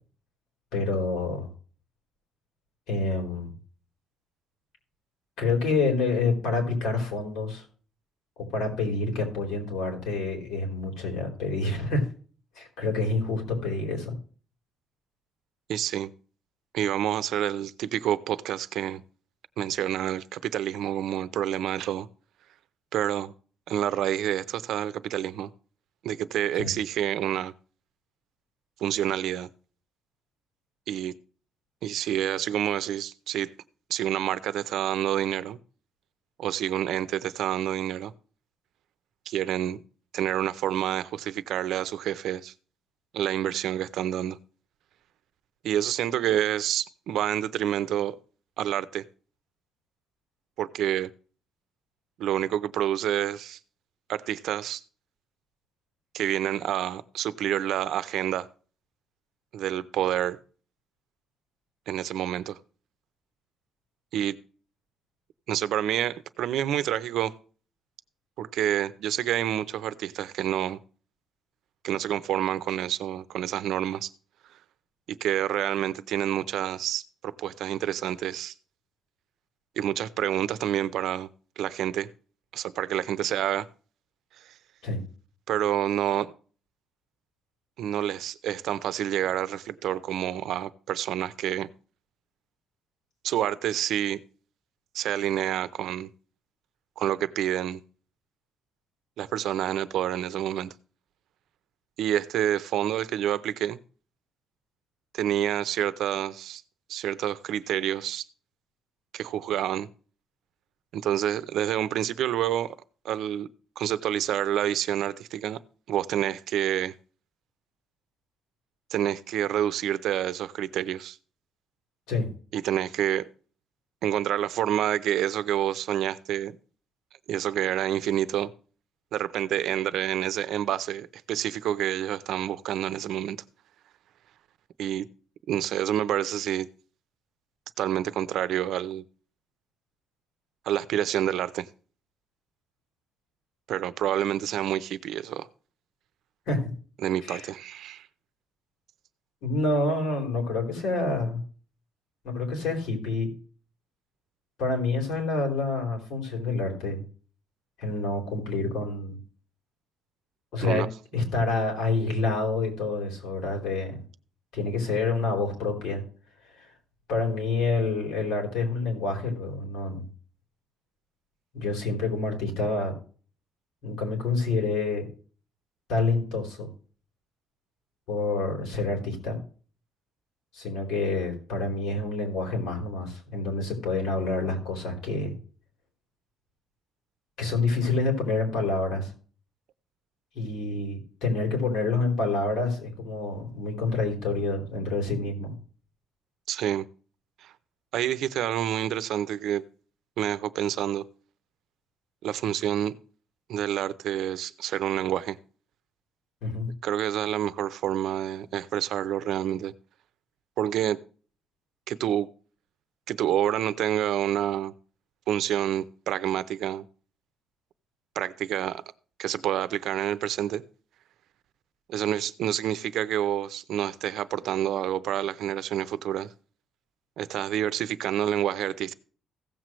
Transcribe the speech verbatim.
pero em, creo que eh, para aplicar fondos o para pedir que apoyen tu arte es mucho ya pedir. Creo que es injusto pedir eso. Y sí, y vamos a hacer el típico podcast que menciona el capitalismo como el problema de todo. Pero en la raíz de esto está el capitalismo, de que te Sí, exige una funcionalidad. Y, y si es así como decís, si, si una marca te está dando dinero o si un ente te está dando dinero, quieren tener una forma de justificarle a sus jefes la inversión que están dando. Y eso siento que es, va en detrimento al arte, porque lo único que produce es artistas que vienen a suplir la agenda del poder en ese momento. Y no sé, para mí, para mí es muy trágico porque yo sé que hay muchos artistas que no, que no se conforman con eso, con esas normas y que realmente tienen muchas propuestas interesantes y muchas preguntas también para la gente, o sea, para que la gente se haga, sí, pero no, no les es tan fácil llegar al reflector como a personas que su arte sí se alinea con, con lo que piden las personas en el poder en ese momento. Y este fondo al que yo apliqué tenía ciertas, ciertos criterios que juzgaban. Entonces, desde un principio, luego, al conceptualizar la visión artística, vos tenés que, tenés que reducirte a esos criterios sí, y tenés que encontrar la forma de que eso que vos soñaste y eso que era infinito, de repente entre en ese envase específico que ellos están buscando en ese momento. Y no sé, eso me parece así totalmente contrario al, a la aspiración del arte. Pero probablemente sea muy hippie eso de mi parte. No, no, no creo que sea, no creo que sea hippie. Para mí esa es la, la función del arte, el no cumplir con, o sea, Una, estar a- aislado de todo eso, ¿verdad? De- tiene que ser una voz propia. Para mí el, el arte es un lenguaje, luego, no, yo siempre como artista nunca me consideré talentoso por ser artista, sino que para mí es un lenguaje más nomás, en donde se pueden hablar las cosas que, que son difíciles de poner en palabras. Y tener que ponerlos en palabras es como muy contradictorio dentro de sí mismo. sí. Ahí dijiste algo muy interesante que me dejó pensando. La función del arte es ser un lenguaje. Ujú. Creo que esa es la mejor forma de expresarlo realmente. Porque que tu, que tu obra no tenga una función pragmática, práctica que se pueda aplicar en el presente, eso no, es- no significa que vos no estés aportando algo para las generaciones futuras. Estás diversificando el lenguaje artístico.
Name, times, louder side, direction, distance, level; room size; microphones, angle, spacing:
voice 1, 0.7-1.5 2.9-3.5 5.4-7.6 8.5-12.0 12.6-14.1 26.5-26.7 84.8-85.0 122.1-122.3 146.5-146.6 147.3-147.4 149.4-151.4 152.2-153.3 154.6-157.0 157.8-159.2 160.5-160.8 161.1-164.0 164.5-166.0 166.6-166.7 167.1-170.1 171.5-172.9 173.8-175.1 175.9-176.7 178.1-179.4 180.5-185.4 187.4-189.1 190.3-195.6 206.4-206.7, left 3 dB, 90° left, 4.3 m, -27 dB
voice 2, 15.7-16.1 16.7-19.0 19.6-22.1 22.9-23.3 23.7-25.5 26.0-27.5 28.8-29.5 30.9-31.1 31.8-33.5 33.9-35.6 36.4-38.1 39.3-39.8 40.1-42.5 43.1-44.4 45.6-48.2 48.6-49.0 50.6-51.1 52.2-53.6 54.1-54.8 56.1-58.5 59.5-60.4 61.9-62.6 64.1-64.4 65.5-67.3 68.4-70.8 71.8-74.1 75.1-78.5 79.8-81.3 81.6-82.1 82.5-83.7 85.5-86.3 87.8-91.7 93.2-94.2 94.9-96.1 97.0-97.8 99.2-100.7 102.0-103.8 105.1-106.6 106.9-108.2 109.1-109.9 110.9-112.8 113.0-113.5 113.8-115.6 115.9-116.9 118.9-121.2 122.5-123.3 124.0-126.6 127.3-128.5 129.1-133.4 134.8-135.1 135.5-136.7 137.8-139.0 140.7-141.7 143.7-145.5 147.0-148.1 160.6-160.9 196.5-196.9 197.4-197.5 197.9-199.6 200.2-201.1 202.2-202.9 203.5-205.4 206.8-209.7 210.6-211.0 211.9-212.3 213.1-214.7 215.3-216.9 218.2-218.8 219.2-220.6 221.9-226.3 227.2-228.9, right 11 dB, 65° right, 0.6 m, -28 dB
16.0 x 7.6 x 3.1 m
cardioid pair, 165°, 0 cm